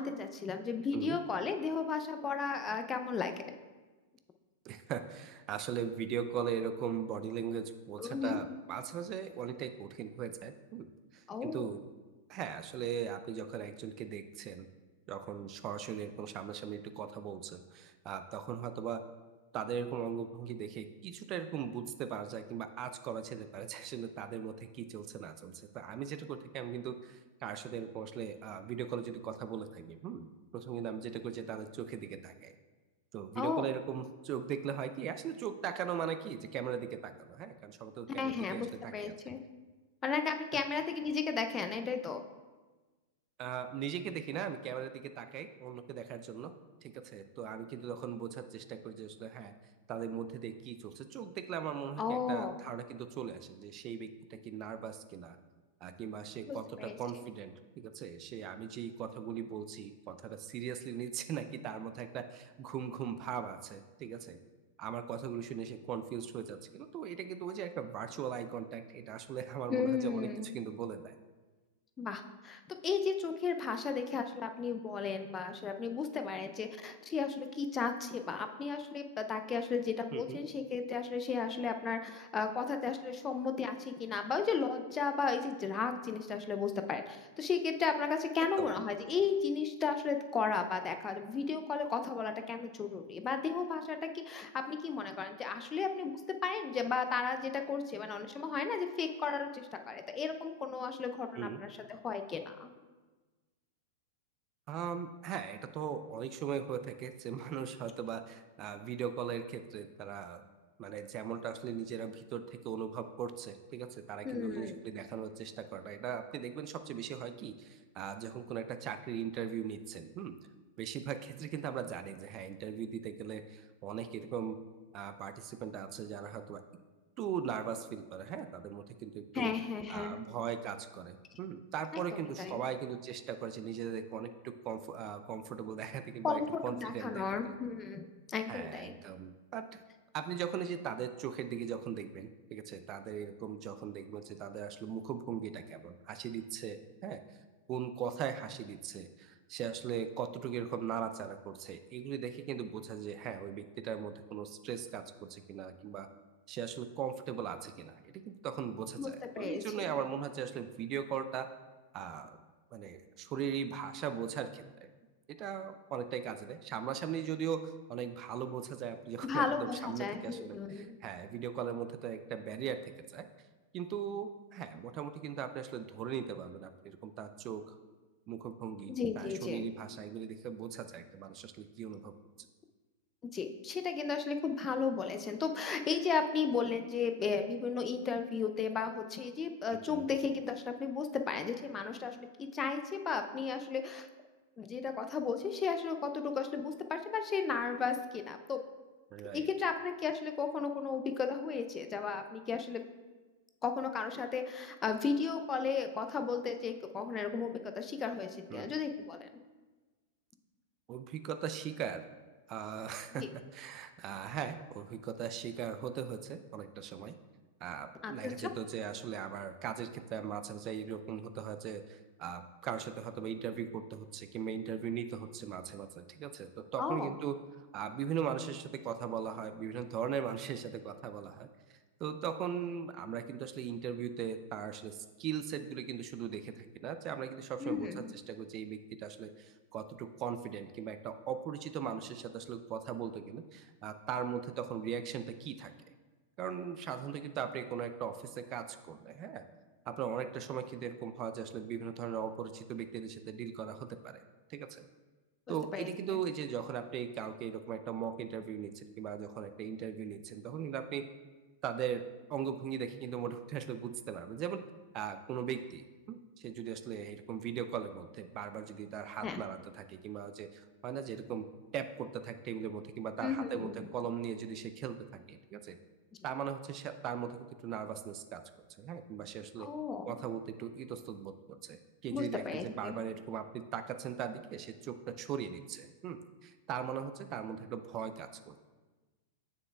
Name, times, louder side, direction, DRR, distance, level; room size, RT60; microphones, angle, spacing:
voice 1, 0.0-3.6 8.0-8.4 11.3-11.7 33.4-33.6 38.2-38.7 38.9-39.4 40.0-42.2 52.0-52.5 56.5-57.0 69.7-70.6 72.0-102.7 114.2-114.8 129.3-130.2 131.9-132.6 136.2-138.9 159.0-159.1 159.4-159.9 169.2-171.0 178.9-179.7 183.2-194.1 194.6-198.6 199.3-202.8 203.6-209.3 213.2-213.3 218.0-218.5 226.8-227.1 237.6-238.1 255.7-255.9 269.2-269.4 273.2-273.7 279.6-280.1 282.1-283.0, left 5 dB, 25° left, 7 dB, 0.5 m, -35 dB
voice 2, 4.6-11.8 12.3-14.7 15.1-19.0 19.5-32.6 33.1-39.1 40.5-40.6 43.4-46.5 46.8-49.5 49.9-55.4 55.8-64.4 64.8-71.1 80.1-80.4 88.6-88.7 101.4-101.6 104.7-110.4 110.8-120.4 120.8-124.6 124.9-126.6 127.2-129.5 129.9-137.5 138.5-139.8 140.1-147.2 147.7-156.1 156.5-161.5 161.9-162.4 162.7-164.9 165.3-173.3 173.7-177.7 178.3-182.1 189.9-190.1 199.1-199.5 208.5-208.7 210.9-212.0 212.5-213.3 213.5-217.2 217.6-227.4 227.7-231.5 232.0-245.7 246.4-249.4 249.9-254.2 254.5-254.9 255.5-261.0 261.6-262.0 262.3-264.6 264.9-271.5 271.7-275.8 276.2-278.4 278.8-279.7 280.1-288.6, right 8 dB, 40° right, 10 dB, 0.4 m, -39 dB
7.1 x 6.6 x 2.3 m, 1.3 s
hypercardioid pair, 105°, 0 cm